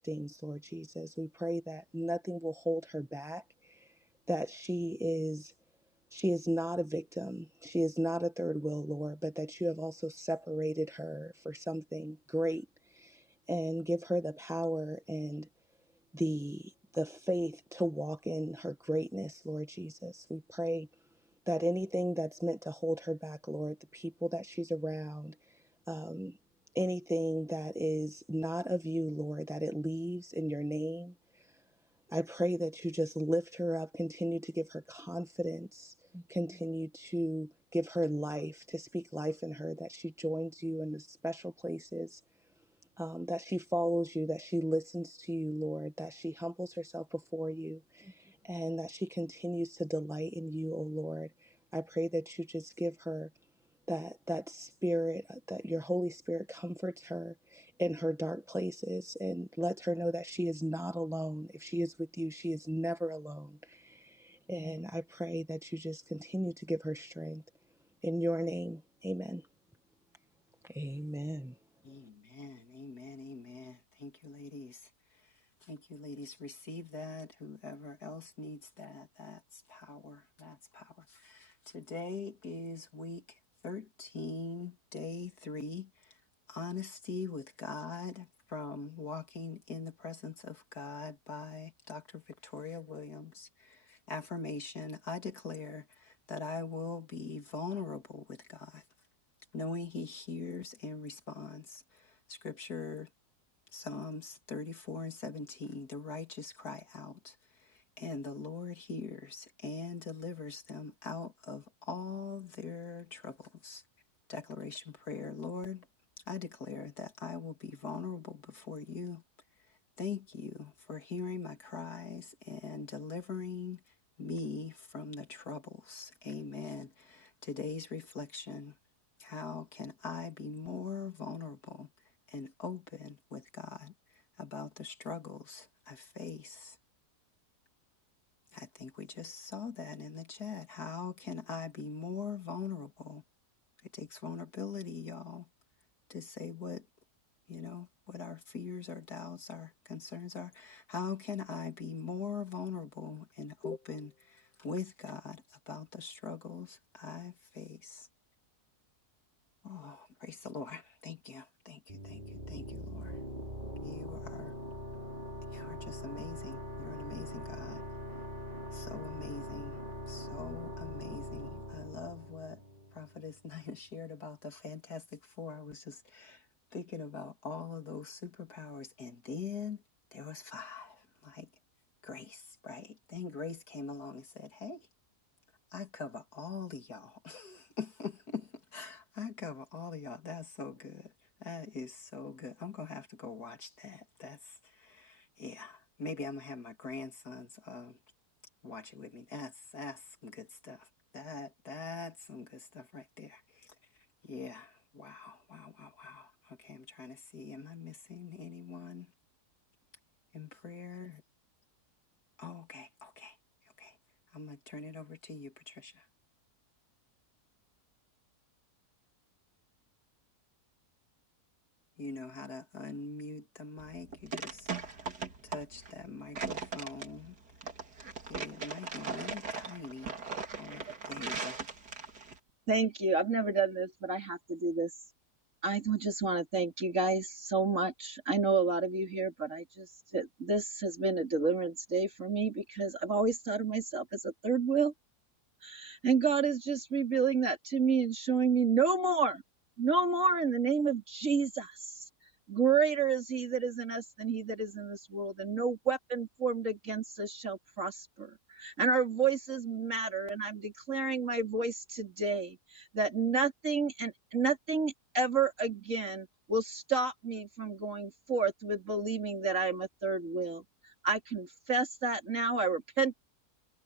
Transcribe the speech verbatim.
things, Lord Jesus. We pray that nothing will hold her back, that she is she is not a victim. She is not a third wheel, Lord, but that you have also separated her for something great, and give her the power and the the faith to walk in her greatness, Lord Jesus. We pray that anything that's meant to hold her back, Lord, the people that she's around, um, anything that is not of you, Lord, that it leaves in your name. I pray that you just lift her up, continue to give her confidence, continue to give her life, to speak life in her, that she joins you in the special places, um, that she follows you, that she listens to you, Lord, that she humbles herself before you, and that she continues to delight in you, O Lord. I pray that you just give her that that spirit, that your Holy Spirit comforts her in her dark places and lets her know that she is not alone. If she is with you, she is never alone. And I pray that you just continue to give her strength. In your name, amen. Amen. Amen, amen, amen. Thank you, ladies. Thank you, ladies. Receive that. Whoever else needs that, that's power. That's power. Today is week thirteen, day three, Honesty with God, from Walking in the Presence of God by Doctor Victoria Williams. Affirmation: I declare that I will be vulnerable with God, knowing He hears and responds. Scripture, Psalms thirty-four and seventeen, the righteous cry out, and the Lord hears and delivers them out of all their troubles. Declaration prayer: Lord, I declare that I will be vulnerable before you. Thank you for hearing my cries and delivering me from the troubles. Amen. Today's reflection: how can I be more vulnerable and open with God about the struggles I face? I think we just saw that in the chat. How can I be more vulnerable? It takes vulnerability, y'all, to say what, you know, what our fears, our doubts, our concerns are. How can I be more vulnerable and open with God about the struggles I face? Oh, praise the Lord. Thank you. Thank you. Thank you. Thank you, Lord. You are, you are just amazing. You're an amazing God. So amazing. So amazing. I love what Prophetess Nina shared about the Fantastic Four. I was just thinking about all of those superpowers. And then there was five, like Grace, right? Then Grace came along and said, hey, I cover all of y'all. I cover all of y'all. That's so good. That is so good. I'm going to have to go watch that. That's, yeah. Maybe I'm going to have my grandsons um, watch it with me. That's, that's some good stuff. That, that's some good stuff right there. Yeah. Wow. Wow, wow, wow. Okay, I'm trying to see. Am I missing anyone in prayer? Oh, okay, okay, okay. I'm going to turn it over to you, Patricia. You know how to unmute the mic. You just touch that microphone. It might be really tiny. There you go. Thank you. I've never done this, but I have to do this. I just want to thank you guys so much. I know a lot of you here, but I just, this has been a deliverance day for me because I've always thought of myself as a third wheel. And God is just revealing that to me and showing me no more, no more in the name of Jesus. Greater is He that is in us than he that is in this world, and no weapon formed against us shall prosper. And our voices matter, and I'm declaring my voice today that nothing and nothing ever again will stop me from going forth with believing that I'm a third wheel. I confess that now. I repent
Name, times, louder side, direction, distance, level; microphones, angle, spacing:
voice 1, 0.0-3.9 4.3-5.5 6.1-15.5 16.1-20.9 21.5-26.4 26.7-31.6 32.1-42.2 43.0-53.3 53.9-67.4 68.0-69.5 70.6-71.6, equal, 5° right, 0.7 m, -35 dB
voice 2, 71.8-75.3 75.6-86.2 86.5-98.8 99.5-103.1 103.7-113.8 114.3-115.9 116.3-119.2 120.0-123.8 124.2-128.8 129.2-131.9 132.3-136.8 138.5-143.2 143.8-145.5 146.1-146.9 147.5-158.1 159.6-163.2 163.8-164.5 165.5-167.8 168.7-169.8 170.1-172.6 172.9-176.5 176.7-179.8 180.1-181.5 182.0-184.9 185.7-191.1 191.4-198.0 198.6-200.9 201.1-203.7 204.2-209.1 210.3-211.2 212.4-213.4 213.8-214.0 214.3-216.1 222.0-224.7 225.4-227.4 228.3-230.2 230.6-231.6, left 5 dB, 70° left, 3.1 m, -43 dB
sound 1, 161.9-173.3, equal, 30° right, 5.6 m, -42 dB
sound 2, 223.8-232.4, right 4 dB, 75° right, 3.3 m, -39 dB
voice 3, 232.7-234.9 235.6-244.9 245.6-249.4 249.8-251.7 252.5-270.6 271.0-273.1, right 4 dB, 50° right, 4.0 m, -30 dB
omnidirectional pair, 1.7 m